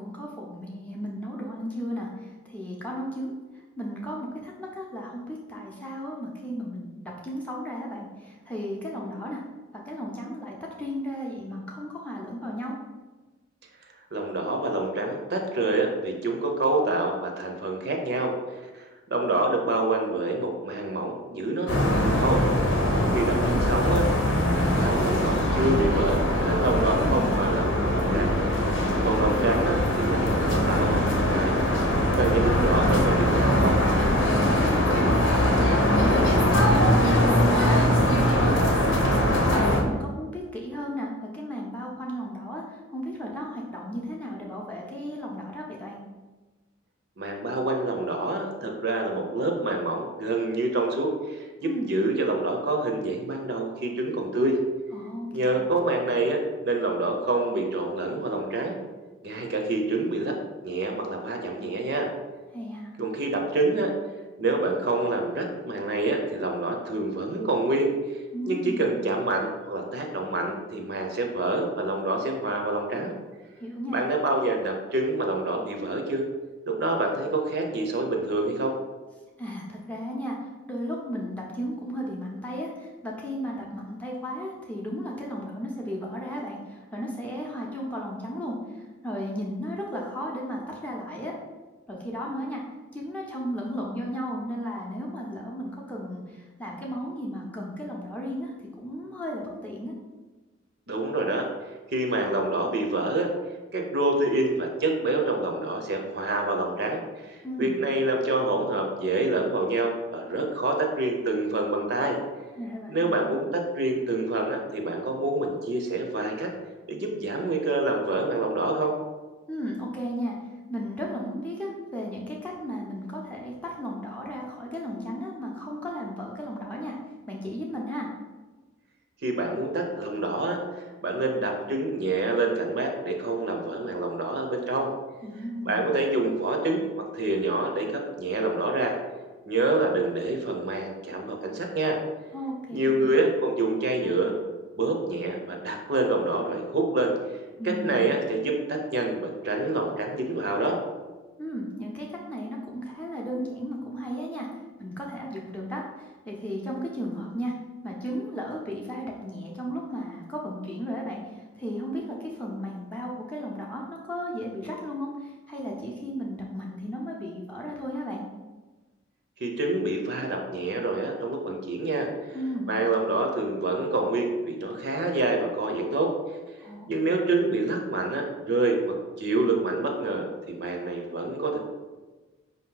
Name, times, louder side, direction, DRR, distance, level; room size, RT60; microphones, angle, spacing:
voice 1, 0.0-3.4 3.8-9.4 9.7-12.7 27.0-27.3 29.2-29.6 34.5-46.0 51.6-52.0 54.9-55.6 62.5-63.0 68.3-69.0 73.6-74.0 79.4-88.6 89.0-91.3 91.9-92.6 92.9-99.9 107.4-107.8 112.6-113.3 119.5-120.4 120.7-127.0 127.3-128.1 135.2-135.9 142.3-143.1 147.6-148.1 151.4-154.5 154.8-157.5 157.8-168.2 172.3-172.7 176.6-177.4, equal, 10° left, -2 dB, 0.6 m, -35 dB
voice 2, 14.1-18.3 18.7-22.5 23.1-24.1 24.5-28.4 29.0-31.5 32.2-33.8 47.2-54.6 55.3-58.7 59.2-60.3 60.6-62.1 63.0-63.9 64.4-67.9 68.4-73.1 73.9-76.2 76.7-78.7 100.9-101.4 101.9-103.3 103.7-112.2 112.9-116.5 116.9-118.9 129.2-134.9 135.6-136.8 137.1-139.0 139.4-142.0 142.7-144.3 144.8-147.1 147.6-150.8 169.4-172.1 172.7-176.1 176.9-181.6, right 2 dB, 55° right, 3 dB, 0.6 m, -27 dB
sound 1, 21.7-39.8, equal, 80° left, 0.8 m, -22 dB
5.0 x 2.8 x 3.8 m, 1.2 s
head